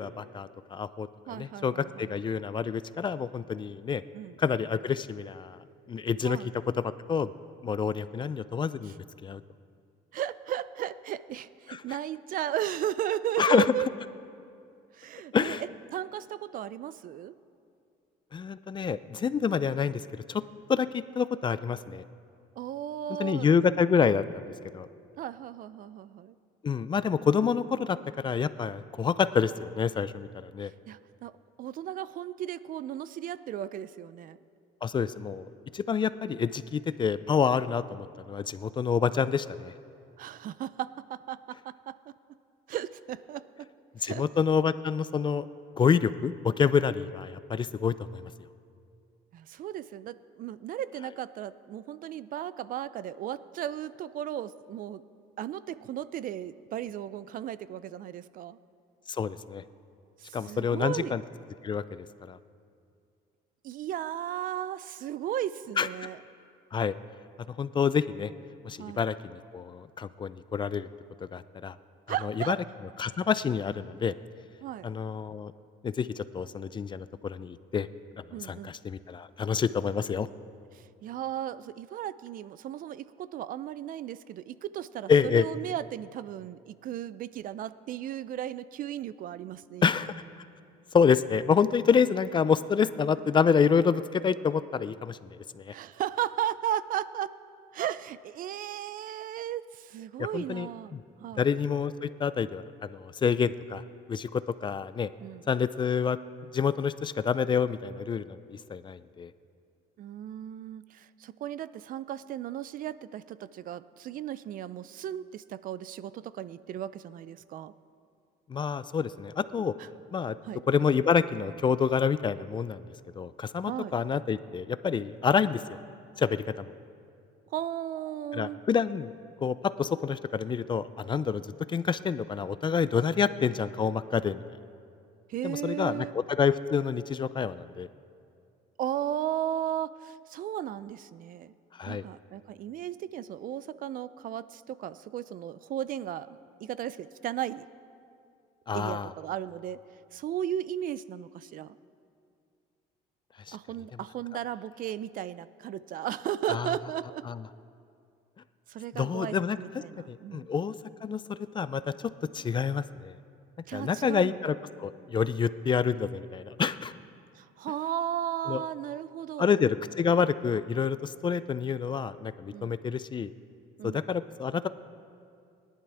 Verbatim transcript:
バカとかアホとかね、はいはい。小学生が言うような悪口から、もうほんとにね、うん。かなりアグレッシブな、うん、エッジの効はい。いた言葉とかを、もう老若男女問わずにぶつけ合うと。え、泣いちゃう。ええ、参加したことあります？うんとね、全部まではないんですけど、ちょっとだけ行ったことありますね。ほんとにああ。夕方ぐらいだったんですけど。はいはいはいはいはいはい。うん、ま、でも子供の頃だったから、やっぱ怖かったですよね、最初見たらね。いや、な大人が本気でこう罵り合ってるわけですよね。あ、そうです。もう一番やっぱりエッジ効いてて、パワーあるなと思ったのは地元のおばちゃんでしたね。地元のおばちゃんのその語彙力、ボキャブラリーがやっぱりすごいと思いますよ。あ、そうですよ。だもう慣れてなかったら、もうほんとにバーカバーカで終わっちゃうところを、もう、あの手この手で罵詈雑言考えてくわけじゃないですか。そうですね。しかもそすれを何時間ごい。続けるわけですから。いや、すごいっすね。はい。あの、本当ぜひね、もしはい。茨城にこう観光に来られるってことがあったら、あの、茨城の笠間市にあるので、あはい。の、ね、ぜひちょっとその神社のところに行って、あの、うんうん。参加してみたら楽しいと思いますよ。いや、そう、茨城にもそもそも行くことはあんまりないんですけど、行くとしたらええそれを目当ええ。てに多分行くべきだなっていうぐらいの吸引力はありますね、今。そうですね。ま、ほんとにとりあえずなんかもうストレス溜まってダメだ、色々ぶつけたいって思ったらいいかもしんないですね。え、すいや、ごいな。ほんとに、うん、はい。誰にもそういったあたりでは、あの、制限とか氏子とかね、うん。参列は地元の人しかダメだよみたいなルールなんて一切ないんで。うーん、そこにだって参加して罵り合ってた人たちが、次の日にはもうスンってした顔で仕事とかに行ってるわけじゃないですか。まあ、そうですね。あと、まあ、ちょっはい。とこれも茨城の郷土柄みたいなもんなんですけど、笠間とはい。かあの辺りってやっぱり荒いんですよ、喋り方も。はだから、普あ。段、こうパッと外の人から見ると、あ、なんだろう、ずっと喧嘩してんのかな、お互い怒鳴り合ってんじゃん、顔真っ赤でみたいな。へでもそれがなんかおえ。互い普通の日常会話なんで。ああ、そうなんですね。なはい。んかなんかイメージ的にはその大阪の河内とか、すごいその方言が言い方ですけど、汚いエリアとかがあああ。るので、そういうイメージなのかしら。ア確かに、ホンアホンでもなんかダラボケみたいなカルチャー。ああ、ああ。それがご挨どうでもなんか拶みたいな。確かに、うん。うん、大阪のそれとはまたちょっと違いますね。なんいや、か仲がいいか違う。らこそ、より言ってやるんだぜみたいな。あの、はあ、なるほど。ある程度口が悪く、色々とストレートに言うのはなんか認うん。めてるし、そう、だうん。からこそあなた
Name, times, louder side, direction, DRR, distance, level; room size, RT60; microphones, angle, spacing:
voice 1, 0.0-4.0 4.4-5.6 5.9-6.4 6.8-7.3 7.6-8.9 9.2-9.4 11.7-11.8 13.4-13.7 15.3-15.6 18.3-20.0 20.3-20.4 20.7-22.0 23.2-24.9 26.6-30.7 34.8-35.5 35.7-39.7 44.0-45.5 45.8-48.2 59.1-59.6 60.3-61.2 61.6-62.4 65.8-65.9 66.7-66.9 67.5-68.3 68.6-70.9 71.3-71.7 72.2-72.6 73.0-74.1 74.8-75.5 75.8-77.9 78.4-80.3 85.1-85.5 89.8-90.2 90.9-95.7 100.2-101.0 101.4-103.8 104.1-105.1 105.5-106.2 106.5-109.3 118.5-119.7 120.1-120.4 120.7-122.8 123.2-125.8 126.2-126.7 128.3-129.1 129.4-131.4 131.7-134.4 135.4-137.9 141.8-142.0 148.7-149.1 153.5-153.6 156.5-156.7 157.3-157.4 158.9-159.6 160.1-160.7 161.0-163.2 163.7-166.9 168.5-168.6 169.4-173.3 173.8-174.7, left 6 dB, 30° left, 15 dB, 0.4 m, -28 dB
voice 2, 1.3-2.1 4.1-4.4 6.2-6.5 8.9-9.0 10.1-13.9 14.9-17.4 22.6-23.5 25.2-26.3 30.9-34.4 40.2-42.0 42.7-43.5 44.0-44.2 49.3-55.0 55.4-58.6 60.3-61.1 63.6-66.2 68.8-69.0 72.1-72.6 74.6-74.9 78.3-78.7 80.7-89.9 95.7-97.3 97.7-101.5 105.2-105.4 110.0-117.7 119.8-119.9 120.4-120.6 123.7-123.9 127.5-128.6 135.3-136.1 138.8-141.5 141.9-147.7 148.7-149.8 150.1-151.8 153.5-157.3 158.7-160.5 163.7-164.4 167.3-169.5 172.5-172.7 173.8-174.0, right 11 dB, 55° right, 17 dB, 0.4 m, -35 dB
21.5 x 11.0 x 3.4 m, 2.4 s
cardioid pair, 110°, 17 cm